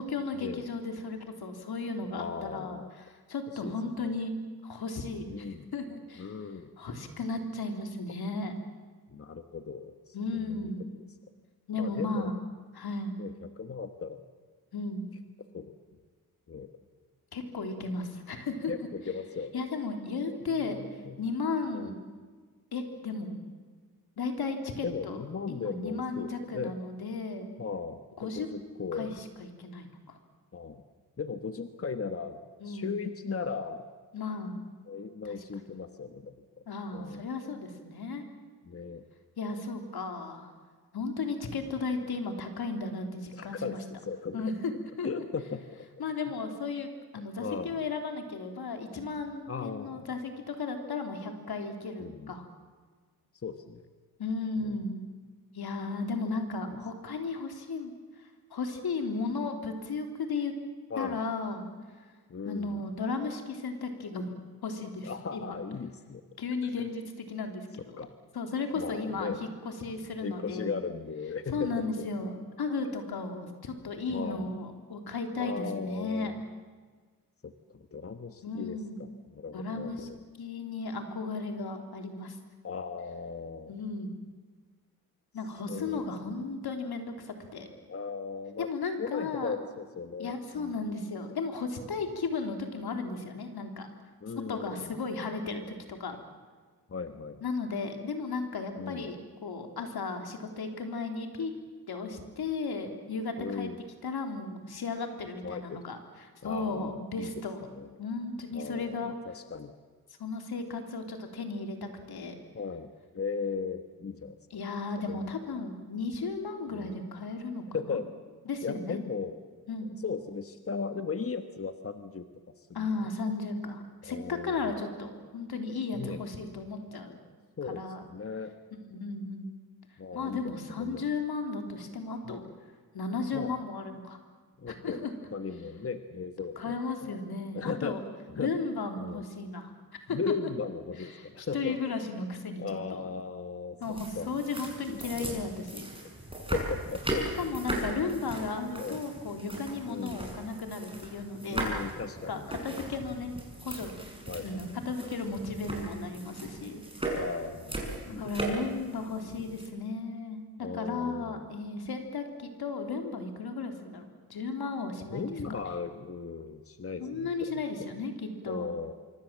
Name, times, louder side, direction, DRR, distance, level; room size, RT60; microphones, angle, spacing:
voice 1, 0.0-2.8 3.3-4.3 4.6-5.5 5.7-6.3 6.8-8.5 10.1-10.9 11.7-12.3 12.7-13.2 14.7-15.1 17.3-18.7 19.5-20.8 21.2-21.9 22.7-23.4 24.2-25.2 25.5-27.5 28.2-28.5 28.9-30.2 32.6-33.0 34.1-34.6 35.2-35.7 36.7-38.2 39.4-40.5 40.9-43.8 44.3-44.7 45.0-45.1 46.0-46.9 47.1-52.5 54.2-55.0 55.5-57.9 58.5-60.5 61.0-61.7 62.4-64.3 64.6-65.5 66.4-68.0 68.3-69.5 69.8-70.8 71.5-72.3 72.6-76.3 78.4-79.0 79.5-80.1 80.4-82.4 83.7-84.1 85.3-87.7 88.6-89.5 90.2-93.9 94.5-96.1 97.4-99.2 99.4-101.5 101.9-103.7 104.0-106.0 106.4-107.6 108.0-109.1 110.2-112.3 114.5-118.0 118.4-119.0 119.7-119.9 122.7-127.2 127.7-128.0 128.9-129.5 130.1-132.5 132.9-134.2 134.7-135.1 136.6-138.0 138.4-139.7 140.1-140.3 141.0-142.6 142.9-143.1 143.8-145.9 147.4-151.7 152.3-153.4 153.6-153.9 154.4-156.8 158.2-165.2 167.0-168.7, left 4 dB, 75° left, 4 dB, 3.5 m, -35 dB
voice 2, 2.1-2.9 3.6-3.7 4.0-4.1 5.2-5.7 6.2-6.7 9.1-10.7 11.8-12.3 13.2-14.2 15.5-15.7 16.5-16.7 18.7-19.7 20.5-21.2 21.7-21.9 24.8-26.7 27.6-29.2 30.5-30.8 31.2-32.4 32.6-33.8 34.9-36.4 36.9-37.2 38.6-39.0 43.3-43.8 44.0-44.6 45.0-46.0 47.4-47.8 49.5-50.1 52.0-52.3 53.4-53.8 54.6-54.8 60.9-61.2 62.3-62.8 65.0-66.2 68.0-68.1 68.7-69.4 70.2-72.1 74.1-74.5 75.4-76.4 77.4-80.2 82.6-83.7 85.7-86.1 87.9-88.7 89.0-90.7 94.2-94.9 96.9-97.4 98.8-99.1 103.4-103.8 105.4-105.8 106.4-107.3 107.7-107.9 108.5-109.7 112.3-114.4 115.1-115.3 116.7-117.0 117.7-118.1 118.6-119.4 120.0-122.3 122.6-122.9 124.0-124.7 125.9-126.2 127.6-128.5 130.0-130.4 130.8-131.1 132.2-132.5 133.3-133.5 134.6-137.2 137.5-138.0 138.3-138.5 139.0-139.2 140.1-141.8 142.0-142.1 142.6-143.8 144.1-144.4 144.8-145.4 146.5-147.3 148.8-149.0 149.9-150.2 151.5-153.1 154.2-154.7 157.0-158.3 160.6-161.5 165.1-167.6 168.5-168.9, left 5 dB, 35° left, 8 dB, 1.3 m, -37 dB
sound 1, 143.8-159.7, right 1 dB, 15° right, 6.6 m, -38 dB
26.0 x 24.5 x 7.5 m, 1.5 s
wide cardioid pair, 95°, 37 cm